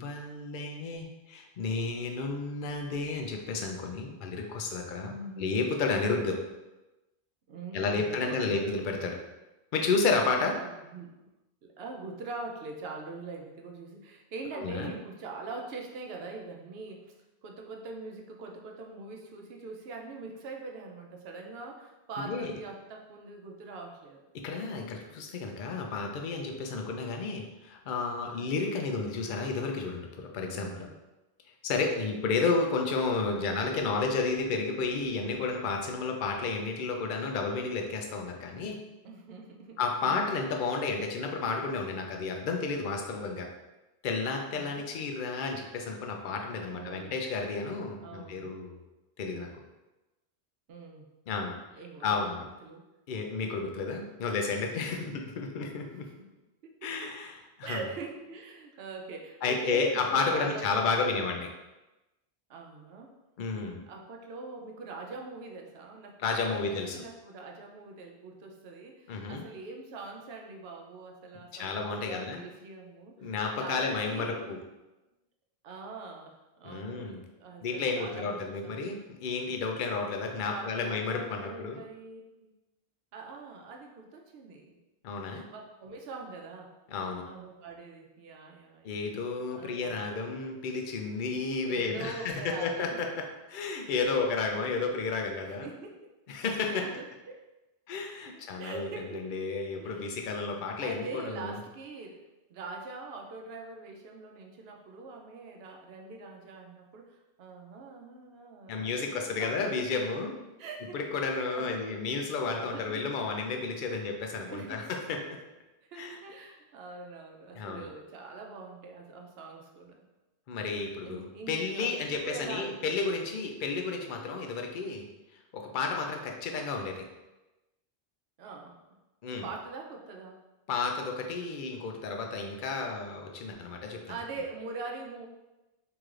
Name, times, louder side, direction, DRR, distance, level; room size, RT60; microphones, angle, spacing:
voice 1, 0.0-6.4 7.7-9.2 9.7-10.6 14.5-14.9 22.3-22.5 24.4-30.9 31.6-38.8 39.8-43.5 44.0-48.8 49.2-49.6 51.3-51.5 52.0-52.4 53.1-56.0 56.8-57.3 57.6-57.9 59.4-61.5 63.4-63.8 66.2-67.0 69.1-69.4 71.5-72.4 73.2-74.6 76.6-77.2 77.6-81.8 85.0-85.4 86.9-87.2 88.8-93.1 93.5-95.7 96.3-97.0 97.9-101.6 108.7-110.3 110.9-115.2 115.9-116.2 117.5-117.9 120.5-125.0 125.5-127.0 129.2-129.4 130.7-134.1, left 4 dB, 60° left, 2 dB, 0.6 m, -32 dB
voice 2, 5.0-5.7 7.5-8.7 10.6-11.3 11.6-17.2 17.4-24.2 30.5-30.9 39.0-40.3 44.5-44.9 46.7-47.1 48.0-48.5 50.7-51.1 51.8-52.2 52.6-52.8 56.0-56.3 56.6-56.9 57.6-61.2 62.5-63.1 63.9-74.4 75.6-78.8 80.4-82.5 83.1-84.8 85.5-86.7 87.3-89.0 89.5-90.1 91.7-93.0 93.8-94.0 94.5-94.6 95.5-96.0 96.7-97.4 98.6-99.3 99.8-100.1 100.8-102.2 102.5-109.7 110.6-113.1 113.9-114.1 114.5-114.8 115.9-120.0 121.0-122.0 122.2-123.2 128.4-128.8 129.4-130.4 134.1-135.3, right 3 dB, 70° right, 1 dB, 0.8 m, -43 dB
4.6 x 3.0 x 2.4 m, 1.0 s
omnidirectional pair, 1.1 m